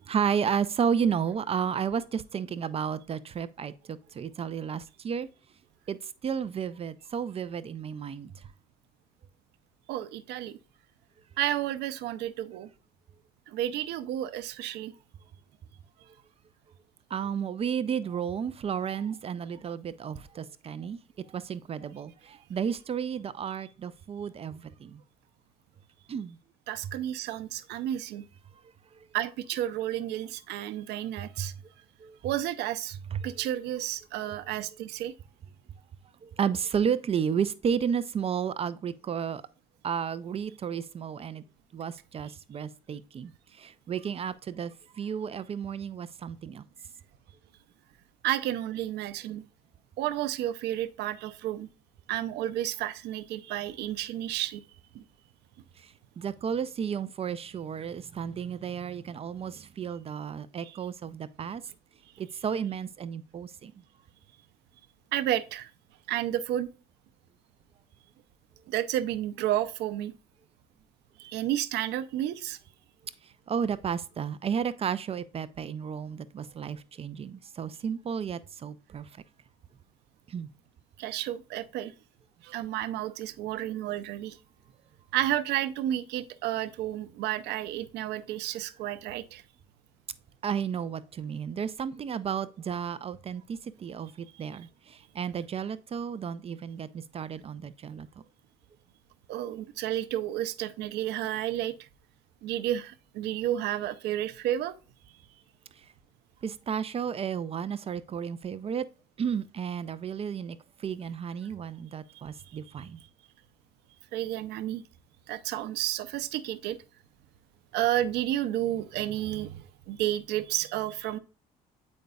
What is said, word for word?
Hi, uh, so you know, uh, I was just thinking about the trip I took to Italy last year. It's still vivid, so vivid in my mind. Oh, Italy. I have always wanted to go. Where did you go especially? Um, we did Rome, Florence, and a little bit of Tuscany. It was incredible. The history, the art, the food, everything. Tuscany sounds amazing. I picture rolling hills and vineyards. Was it as picturesque uh, as they say? Absolutely. We stayed in a small agrico- agri-turismo and it was just breathtaking. Waking up to the view every morning was something else. I can only imagine. What was your favorite part of Rome? I'm always fascinated by ancient history. The Colosseum for sure, standing there, you can almost feel the echoes of the past. It's so immense and imposing. I bet. And the food, that's a big draw for me. Any standout meals? Oh, the pasta. I had a cacio e pepe in Rome that was life changing. So simple yet so perfect. Cashew pepper. Uh, my mouth is watering already. I have tried to make it uh, at home, but I, it never tastes quite right. I know what you mean. There's something about the authenticity of it there. And the gelato, don't even get me started on the gelato. Oh, Chalito is definitely a highlight. Did you did you have a favorite flavor? Pistachio eh, one as a recurring favorite, and a really unique fig and honey one that was divine. Frig and honey. That sounds sophisticated. Uh, did you do any day trips uh, from?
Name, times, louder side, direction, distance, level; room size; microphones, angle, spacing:
voice 1, 0.1-5.3 5.9-8.5 17.1-21.0 21.3-25.0 26.1-26.4 28.9-29.1 31.4-31.5 32.0-32.2 33.1-33.3 34.3-34.4 36.2-39.4 39.8-41.4 41.7-46.6 55.8-61.6 62.2-63.7 73.2-79.1 80.3-80.5 90.4-98.1 105.8-105.9 106.4-108.9 109.2-113.0, right 7 dB, 35° right, 0.4 m, -32 dB
voice 2, 9.9-10.6 11.4-12.7 13.5-14.9 26.7-28.2 29.1-31.5 32.2-33.0 33.2-35.1 48.2-49.5 50.0-51.7 52.1-54.6 54.9-55.0 60.6-60.8 65.1-65.7 66.1-66.7 68.7-70.1 71.2-72.6 81.0-81.9 82.4-84.4 85.1-89.4 94.4-94.5 99.3-101.8 102.4-104.7 114.1-114.8 115.3-116.8 117.7-121.2, right 13 dB, 80° right, 0.6 m, -31 dB
7.8 x 5.2 x 2.3 m
cardioid pair, 110°, 17 cm